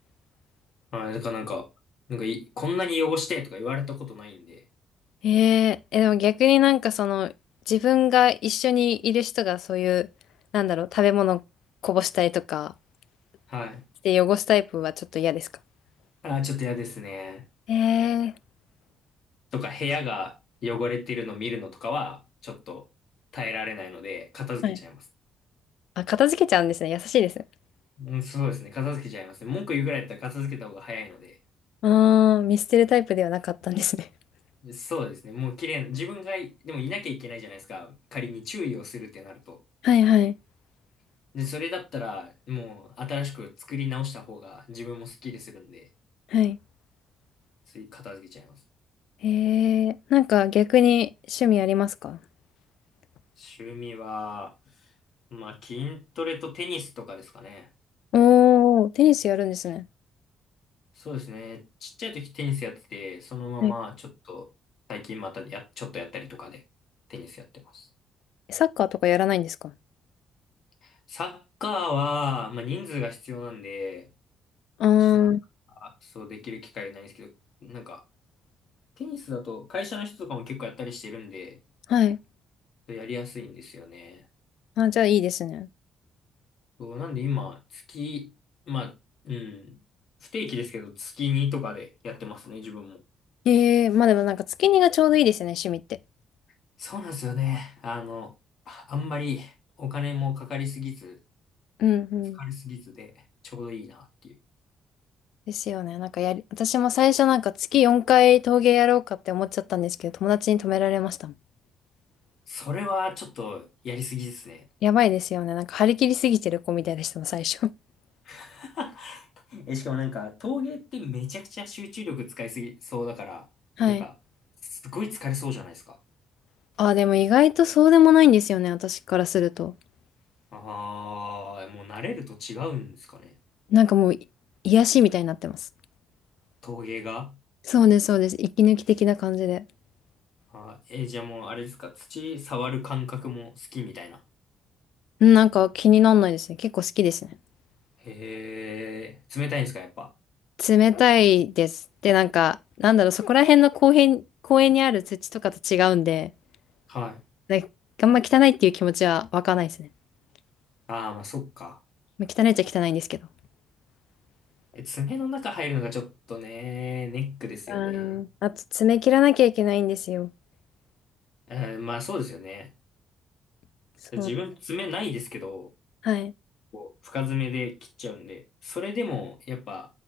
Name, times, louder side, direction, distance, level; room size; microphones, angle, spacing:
voice 1, 0.9-1.7 2.1-4.6 13.5-13.9 16.2-17.5 19.5-22.8 23.3-25.0 28.0-31.4 34.6-39.6 41.3-45.9 47.7-48.6 53.4-54.5 55.3-57.7 61.0-64.5 64.9-66.6 67.1-67.9 70.8-74.1 75.0-75.3 75.8-77.3 77.6-78.0 79.0-81.6 82.9-84.3 86.8-88.3 88.7-88.9 89.2-89.8 90.2-93.0 96.8-98.3 98.7-101.2 102.4-104.4 112.5-114.7 118.3-123.5 123.9-124.1 124.7-126.0 130.5-133.4 136.6-137.4 140.5-144.2 148.0-150.1 156.9-157.2 160.9-161.8 164.7-168.2 171.5-172.7 174.1-175.7 176.7-179.9, left 6 dB, 65° left, 2.3 m, -33 dB
voice 2, 5.2-7.3 7.7-10.1 10.5-11.4 11.8-12.7 14.0-15.5 17.7-18.3 24.6-24.8 26.0-27.3 31.8-34.1 39.8-40.3 46.3-46.6 49.2-52.2 58.1-59.8 63.6-63.7 68.5-69.6 74.8-75.4 81.9-82.2 84.8-85.7 93.5-95.8 101.8-102.4 105.5-111.3 114.8-117.7 123.8-124.0 126.8-129.7 133.7-134.2 134.6-135.6 137.7-139.6 145.2-147.2 150.6-151.7 152.0-155.0 155.3-156.3 157.5-157.7 158.0-159.9 162.2-163.2 167.7-170.3 174.2-174.3 176.0-176.3, left 11 dB, 80° left, 0.3 m, -21 dB
8.4 x 4.3 x 3.2 m
cardioid pair, 90°, 0 cm